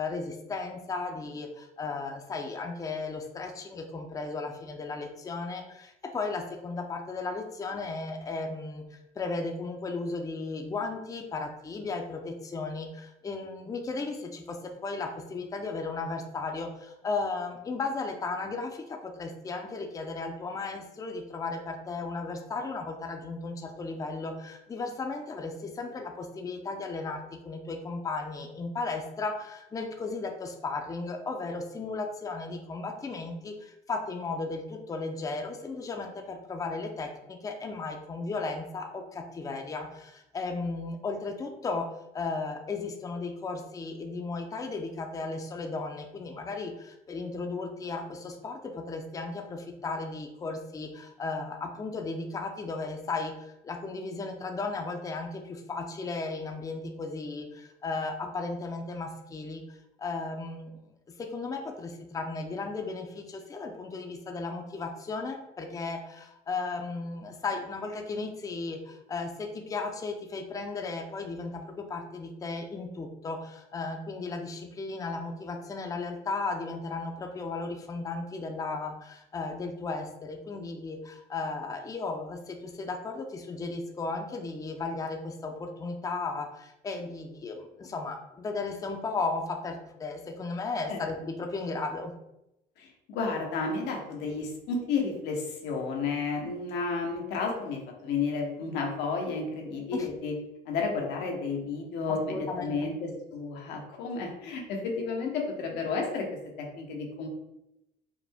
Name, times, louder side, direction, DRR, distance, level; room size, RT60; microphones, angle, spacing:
voice 1, 0.0-41.9 42.1-60.7 61.2-92.1 99.9-100.1 102.1-102.9, left 3 dB, 20° left, 5 dB, 0.5 m, -35 dB
voice 2, 92.8-100.3 100.6-106.3 106.6-107.3, left 4 dB, 90° left, 1 dB, 0.9 m, -32 dB
4.9 x 2.1 x 3.4 m, 0.88 s
cardioid pair, 110°, 17 cm